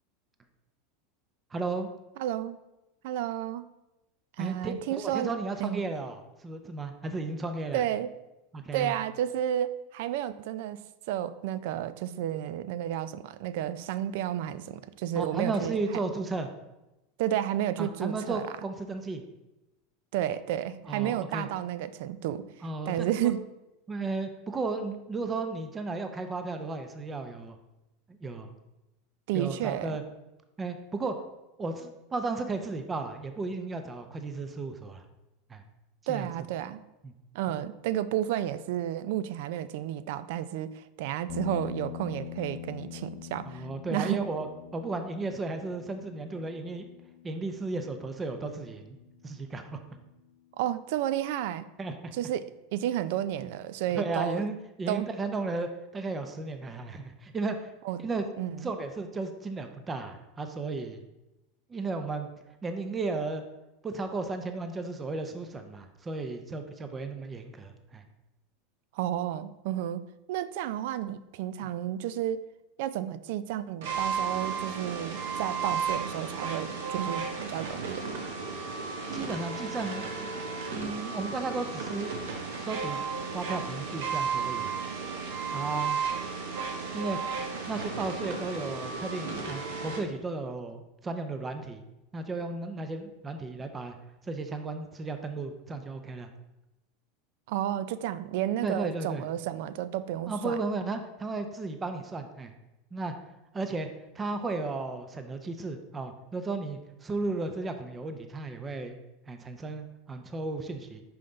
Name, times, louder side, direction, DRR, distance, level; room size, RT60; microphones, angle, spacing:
voice 1, 1.5-1.9 4.4-7.8 8.5-8.9 15.1-16.5 17.8-19.2 20.8-21.5 22.6-23.3 23.9-27.6 28.1-28.5 29.3-30.0 30.6-31.2 31.6-35.0 35.5-35.6 36.1-36.3 37.0-37.1 43.5-44.5 44.7-46.9 47.2-49.0 49.2-49.8 51.8-52.1 53.9-57.7 58.0-58.3 58.6-61.0 61.7-62.3 62.6-63.4 63.8-68.0 79.1-80.3 80.7-82.2 82.6-83.1 83.3-84.8 85.5-86.0 86.9-87.2 87.7-91.8 92.1-94.0 94.2-96.3 98.6-99.2 100.3-102.5 102.9-103.1 103.5-103.9 104.1-109.0 109.3-111.0, right 3 dB, 20° right, 7 dB, 0.5 m, -34 dB
voice 2, 2.2-2.6 3.0-3.7 4.4-5.3 5.6-5.8 7.7-8.1 8.7-10.8 11.1-15.8 17.2-18.4 20.1-22.4 22.9-23.4 29.3-30.0 36.1-36.8 37.3-44.2 50.6-51.7 52.1-52.4 52.7-54.5 54.9-55.1 57.8-58.0 58.4-58.7 68.9-70.0 70.3-72.4 72.8-78.1 97.5-100.6, right 11 dB, 65° right, 15 dB, 0.4 m, -31 dB
sound 1, 41.3-49.6, left 10 dB, 75° left, 0.5 m, -44 dB
sound 2, 73.8-90.0, right 5 dB, 85° right, 1.2 m, -34 dB
5.7 x 5.2 x 3.9 m, 0.97 s
supercardioid pair, 135°, 0 cm